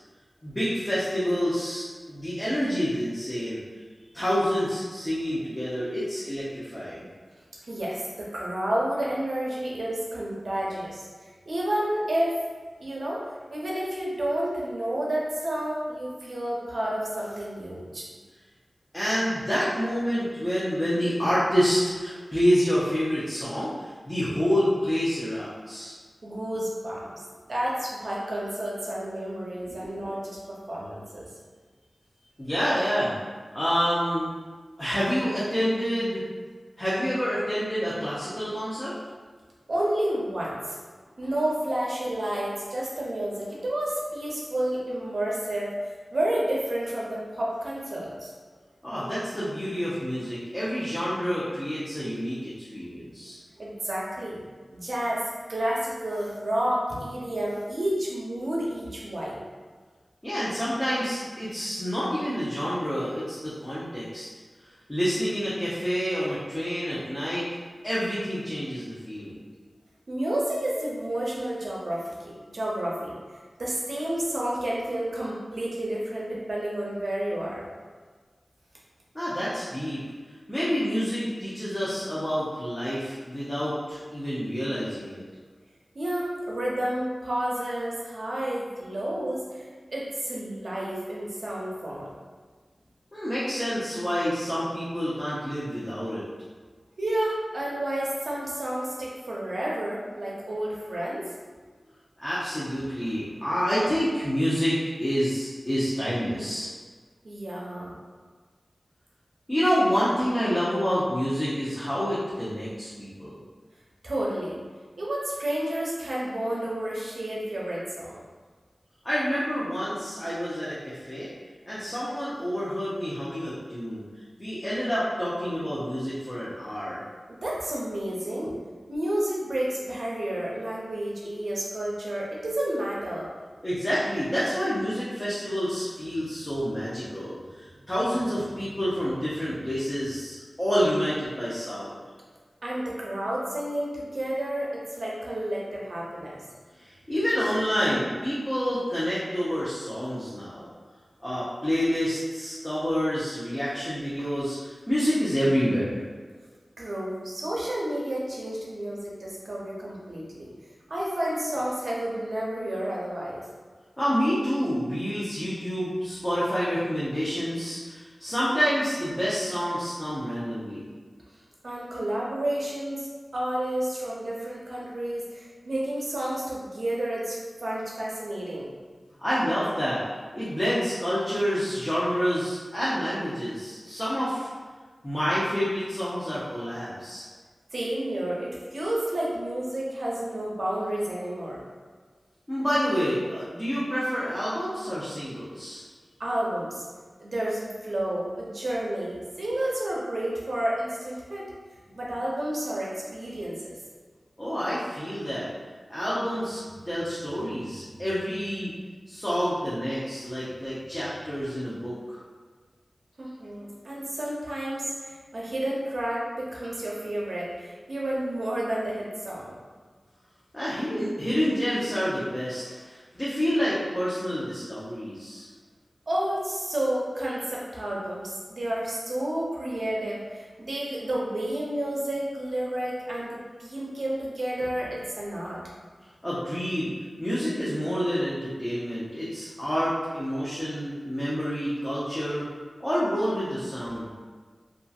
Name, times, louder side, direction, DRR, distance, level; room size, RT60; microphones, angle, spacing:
voice 1, 0.4-3.6 4.1-7.0 18.9-26.0 32.4-33.1 33.5-34.3 34.8-36.2 36.8-38.9 48.8-53.4 60.2-64.3 64.9-67.5 67.8-69.3 79.1-80.0 80.5-85.2 93.1-96.2 102.2-106.7 109.5-113.3 119.0-121.3 121.7-124.0 124.4-127.1 128.4-128.5 133.6-141.9 146.8-150.7 151.2-156.0 164.0-170.8 179.2-180.0 180.3-184.5 185.0-187.3 192.5-195.8 204.4-205.5 205.9-208.7 209.1-212.2 220.5-225.5 234.8-234.9 236.2-242.5 242.8-244.1, equal, 20° left, -10 dB, 0.6 m, -28 dB
voice 2, 7.7-11.1 11.5-12.4 12.8-18.1 26.2-27.1 27.5-31.3 39.7-40.8 41.2-48.3 53.6-54.4 54.7-55.2 55.5-59.4 70.1-73.2 73.6-77.6 85.9-89.6 89.9-92.1 97.0-101.3 107.2-108.0 114.0-114.6 115.0-118.2 127.3-128.5 128.9-133.3 142.6-146.4 156.8-160.5 160.9-163.4 171.6-173.1 173.3-177.4 177.6-178.7 187.7-191.6 196.2-196.8 197.2-201.5 201.9-203.6 213.2-219.6 226.1-235.6, right 1 dB, 75° right, -5 dB, 0.6 m, -30 dB
2.7 x 2.5 x 2.3 m, 1.5 s
wide cardioid pair, 65°, 0 cm